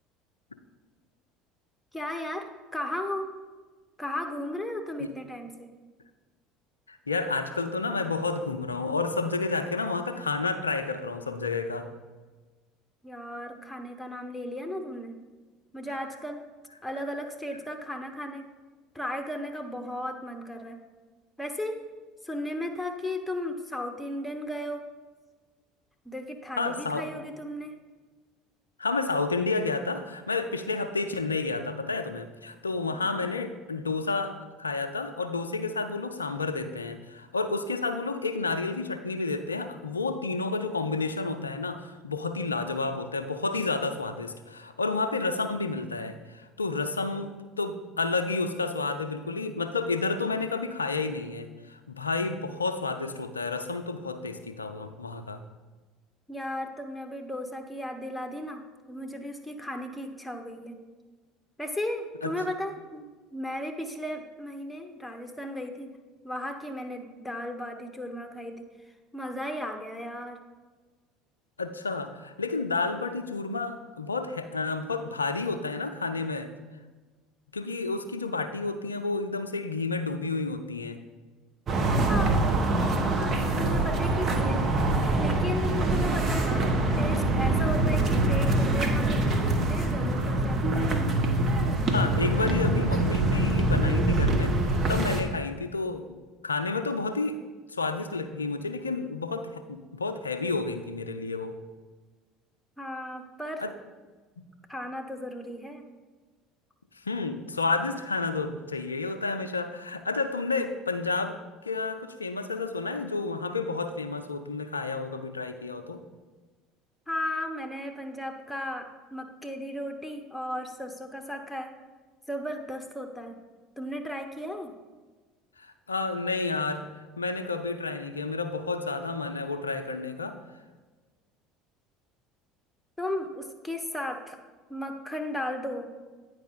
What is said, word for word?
क्या यार? कहाँ हो? कहाँ घूम रहे हो तुम इतने टाइम से? यार आजकल तो ना मैं बहुत घूम रहा हूँ और सब जगह जाके ना वहाँ का खाना ट्राई कर रहा हूँ सब जगह का। यार, खाने का नाम ले लिया ना तुमने। मुझे आजकल अलग अलग स्टेट्स का खाना खाने ट्राई करने का बहुत मन कर रहा है। वैसे सुनने में था कि तुम साउथ इंडियन गए हो। उधर की थाली हाँ भी खाई होगी साउथ तुमने। हाँ मैं साउथ इंडिया गया था। मैं पिछले हफ्ते ही चेन्नई गया था, पता है तुम्हें? तो वहाँ मैंने डोसा खाया था और डोसे के साथ वो लोग सांभर देते हैं और उसके साथ वो लोग एक नारियल की चटनी भी देते हैं। वो तीनों का जो कॉम्बिनेशन होता है ना, बहुत ही लाजवाब होता है, बहुत ही ज़्यादा स्वादिष्ट। और वहाँ पे रसम भी मिलता है। तो रसम तो अलग ही उसका स्वाद है, बिल्कुल ही मतलब इधर तो मैंने कभी खाया ही नहीं है। भाई बहुत स्वादिष्ट होता है रसम, तो बहुत टेस्टी था वो वहाँ का। यार, तुमने अभी डोसा की याद दिला दी ना, तो मुझे भी उसकी खाने की इच्छा हो गई है। वैसे तुम्हें अच्छा। पता है, मैं भी पिछले महीने राजस्थान गई थी। वहां की मैंने दाल बाटी चूरमा खाई थी। मजा ही आ गया यार। अच्छा, लेकिन दाल बाटी चूरमा बहुत है, अ, बहुत भारी होता है ना खाने में, क्योंकि उसकी जो बाटी होती है वो एकदम से घी में डूबी हुई होती है। हाँ, तुम्हें पता है कि ये, लेकिन तुम्हें पता है ना, टेस्ट ऐसा होता है कि पेट भरे ना भरे, टेस्ट जरूर कर जाता है। हाँ एक बार क्या हुई थी, मेरी बनाई हुई तब मैंने खाई थी, तो खाने में तो बहुत ही स्वादिष्ट लगती है मुझे, लेकिन बहुत बहुत हैवी हो गई थी मेरे लिए वो। हाँ, पर अ- खाना तो जरूरी है। हम्म स्वादिष्ट खाना तो चाहिए ही होता है हमेशा। अच्छा, तुमने पंजाब का कुछ फेमस ऐसा सुना है जो वहां पे बहुत फेमस हो, तुमने खाया हो, कभी ट्राई किया हो तो? हाँ, मैंने पंजाब का मक्के की रोटी और सरसों का साग खाया। जबरदस्त होता है। तुमने ट्राई किया है? आ, नहीं यार, मैंने कभी ट्राई नहीं किया, मेरा बहुत ज्यादा मन है वो ट्राई करने का। तुम उसके साथ मक्खन डाल दो।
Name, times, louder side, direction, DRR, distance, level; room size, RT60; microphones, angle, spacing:
voice 1, 1.9-3.3 4.0-5.7 13.0-15.1 15.7-16.4 16.8-18.5 18.9-20.8 21.4-21.8 22.2-24.8 26.0-27.7 32.9-33.3 56.3-58.6 58.9-60.8 61.6-65.9 66.2-68.6 69.1-70.4 82.0-82.4 83.1-84.7 85.1-86.7 87.0-89.3 89.5-90.8 102.8-103.7 104.7-105.8 117.1-121.7 122.3-123.4 123.8-124.7 133.0-134.4 134.7-135.9, left 1 dB, 5° left, 5 dB, 1.0 m, -35 dB
voice 2, 6.9-11.9 26.6-27.1 28.8-55.4 62.2-62.3 71.6-76.5 77.5-81.0 91.8-96.2 96.4-97.4 97.7-101.6 103.6-103.7 107.0-111.4 111.6-116.0 125.6-126.8 127.2-130.4, left 3 dB, 90° left, 9 dB, 0.4 m, -30 dB
sound 1, 81.7-95.2, right 2 dB, 40° right, 1.0 m, -24 dB
9.3 x 4.9 x 4.1 m, 1.3 s
figure-of-eight pair, 65°, 0 cm